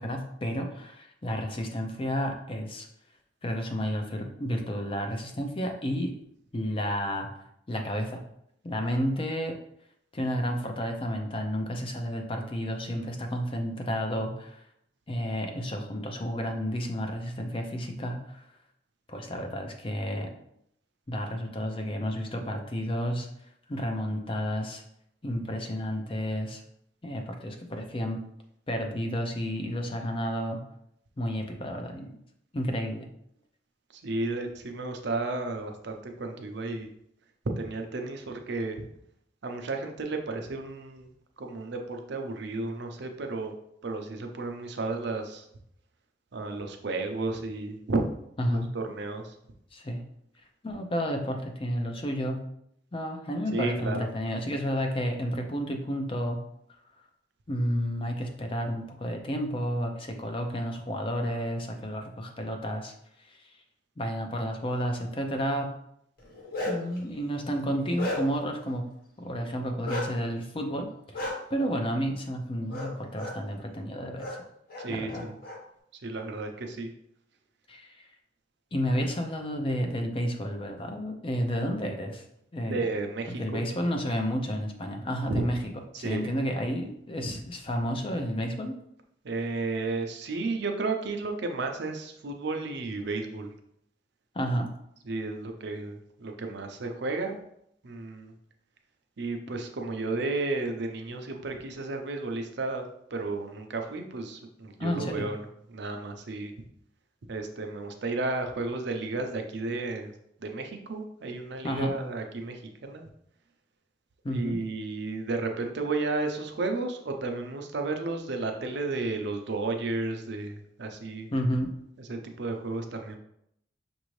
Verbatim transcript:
¿verdad? Pero la resistencia es, creo que es su mayor virtud, la resistencia y la, la cabeza. La mente tiene una gran fortaleza mental, nunca se sale del partido, siempre está concentrado. Eh, eso, junto a su grandísima resistencia física, pues la verdad es que da resultados de que hemos visto partidos, remontadas impresionantes, eh, partidos que parecían perdidos y los ha ganado. Muy épico, la verdad, increíble. Sí, de- sí me gustaba bastante cuando iba y tenía tenis porque a mucha gente le parece un como un deporte aburrido, no sé, pero pero sí se ponen muy suaves las ah, los juegos y Ajá, los torneos. sí. Bueno, cada deporte tiene lo suyo. No, a mí me Sí, parece claro. entretenido. Sí que es verdad que entre punto y punto mm, hay que esperar un poco de tiempo a que se coloquen los jugadores, a que los recogepelotas vayan a por las bolas, etcétera. Mm, Y no es tan continuo como otros, como por ejemplo podría ser el fútbol. Pero bueno, a mí se me hace un deporte bastante entretenido de ver, la Sí, verdad. sí. Sí, la verdad que sí. Y me habéis hablado de- del béisbol, ¿verdad? Eh, ¿de dónde eres? Eh, De porque el México. béisbol no se ve mucho en España. Ajá, de México. Sí, Sí. entiendo que ahí es, es famoso el béisbol. Eh, sí, yo creo aquí lo que más es fútbol y béisbol. Ajá. Sí, es lo que, lo que más se juega. Mm, y pues como yo de, de niño siempre quise ser beisbolista, pero nunca fui, pues yo Ah, ¿en lo serio? veo n- nada más y este me gusta ir a juegos de ligas de aquí de, de México. Hay una Ajá. liga aquí mexicana Ujú. y de repente voy a esos juegos o también me gusta verlos de la tele de los Dodgers, de así, Ujú. ese tipo de juegos también.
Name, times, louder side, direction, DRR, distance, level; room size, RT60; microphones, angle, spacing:
voice 1, 0.0-2.9 3.4-6.1 6.5-7.3 7.7-8.2 8.6-9.6 10.1-14.6 15.1-18.4 19.1-20.3 21.1-23.3 23.7-24.8 25.2-26.6 27.0-28.2 28.7-30.6 31.2-32.2 32.5-33.1 48.4-48.7 49.7-50.0 50.6-52.5 52.9-56.4 57.5-62.9 63.3-63.4 64.0-65.7 66.7-68.8 69.2-74.3 74.9-75.3 77.7-78.1 78.7-82.2 82.5-82.8 83.3-85.6 86.0-88.8 94.3-94.7 104.8-105.3 111.6-111.9 114.2-114.6 121.3-121.7, equal, 30° left, 3 dB, 0.6 m, -31 dB
voice 2, 33.9-36.9 37.6-38.8 39.4-41.1 41.4-43.5 43.8-45.4 46.3-48.0 48.5-49.3 53.5-54.1 74.8-75.3 76.0-76.9 82.7-83.6 85.3-85.5 86.0-86.3 87.2-87.3 89.2-93.5 95.0-97.4 97.8-98.3 99.2-102.8 103.1-106.5 107.3-110.1 110.4-113.0 114.3-121.3 122.1-123.2, right 3 dB, 65° right, 4 dB, 0.6 m, -33 dB
Bark, 66.2-67.0 67.5-68.5 69.8-70.1 71.1-71.3 72.7-72.9 73.1-73.3 74.2-74.3 74.7-75.6, left 2 dB, 55° left, 1.2 m, -34 dB
6.0 x 2.6 x 3.1 m, 0.74 s
head